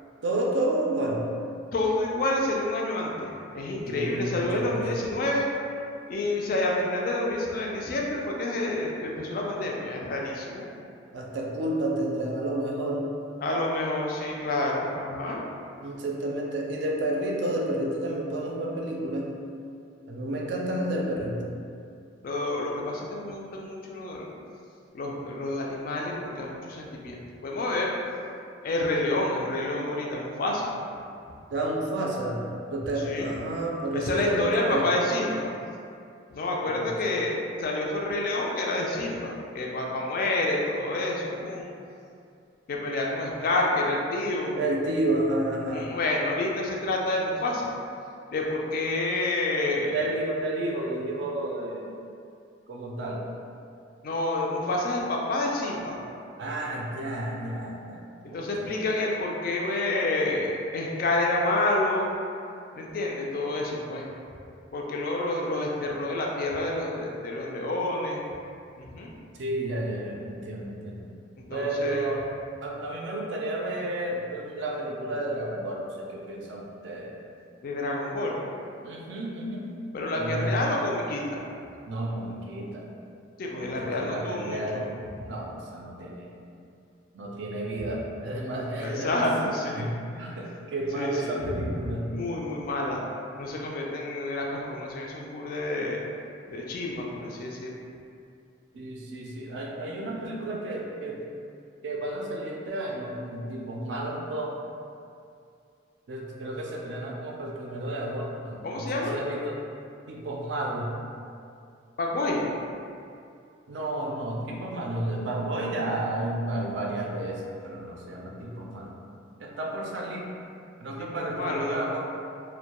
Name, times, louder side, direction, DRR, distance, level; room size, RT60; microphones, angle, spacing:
voice 1, 0.2-1.3 3.9-4.9 11.1-13.1 15.8-19.3 20.1-21.5 31.5-34.9 36.7-36.9 44.6-45.9 49.9-51.9 52.7-53.2 56.4-58.8 69.4-71.1 71.5-72.3 72.6-77.1 78.8-79.7 80.1-80.6 81.9-82.9 83.5-85.0 85.2-86.4 87.1-89.2 89.8-92.1 98.7-101.2 101.8-104.5 106.1-109.6 110.1-110.9 113.7-119.0 119.4-120.3 120.8-122.1, right 1 dB, 65° right, -2 dB, 0.4 m, -31 dB
voice 2, 1.7-5.5 6.1-10.7 13.4-15.4 22.2-24.3 24.9-27.9 28.6-30.7 33.0-33.3 33.9-35.5 36.3-37.3 37.6-41.7 42.7-44.6 45.7-47.7 48.3-50.1 54.0-56.0 58.2-62.1 62.7-64.1 64.7-68.3 68.8-69.1 71.5-72.1 77.6-78.4 79.9-81.5 83.4-84.9 88.8-89.9 90.1-90.3 90.9-91.7 92.1-93.0 93.4-96.0 96.5-97.7 108.6-109.2 112.0-112.5 121.0-121.8, left 2 dB, 50° left, -2 dB, 0.3 m, -28 dB
2.1 x 2.1 x 2.9 m, 2.5 s
head